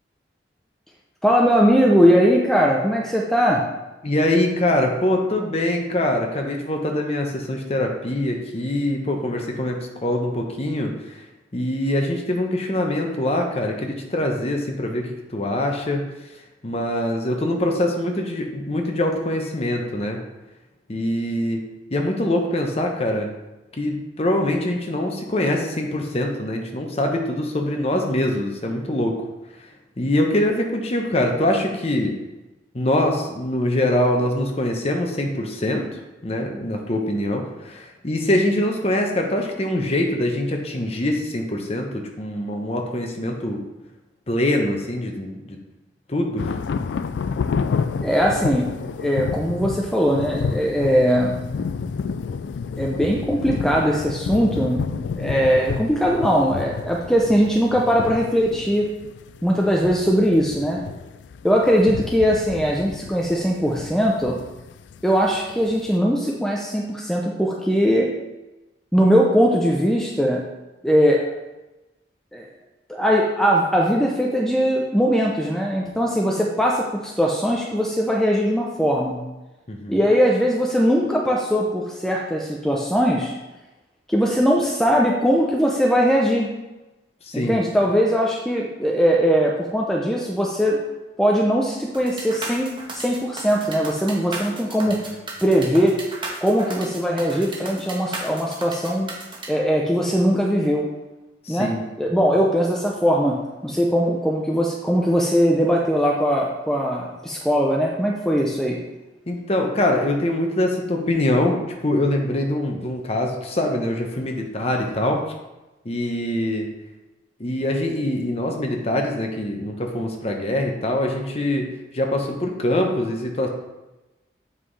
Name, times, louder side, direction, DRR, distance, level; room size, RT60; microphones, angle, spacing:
voice 1, 1.2-3.6 48.0-51.4 52.8-54.8 55.2-58.9 59.4-60.8 61.4-64.4 65.0-68.1 68.9-70.4 70.8-71.2 72.3-72.5 72.9-79.2 79.9-83.3 84.1-86.5 87.3-90.8 91.2-95.0 95.4-96.0 96.4-99.1 99.5-100.9 101.5-101.7 102.0-108.8, equal, 5° left, -2 dB, 0.6 m, -20 dB
voice 2, 4.0-11.2 11.5-16.0 16.6-20.2 20.9-21.6 21.9-23.3 23.8-29.2 30.0-32.1 32.7-43.7 44.3-45.6 46.1-46.6 79.7-80.0 87.2-87.6 101.4-101.8 109.3-115.2 115.8-116.7 117.4-121.7 121.9-123.5, left 1 dB, 35° left, 2 dB, 0.9 m, -23 dB
sound 1, 46.4-65.9, left 5 dB, 85° left, 0.3 m, -30 dB
sound 2, 91.9-99.5, right 3 dB, 30° right, 1.2 m, -34 dB
7.6 x 5.6 x 3.3 m, 1.0 s
head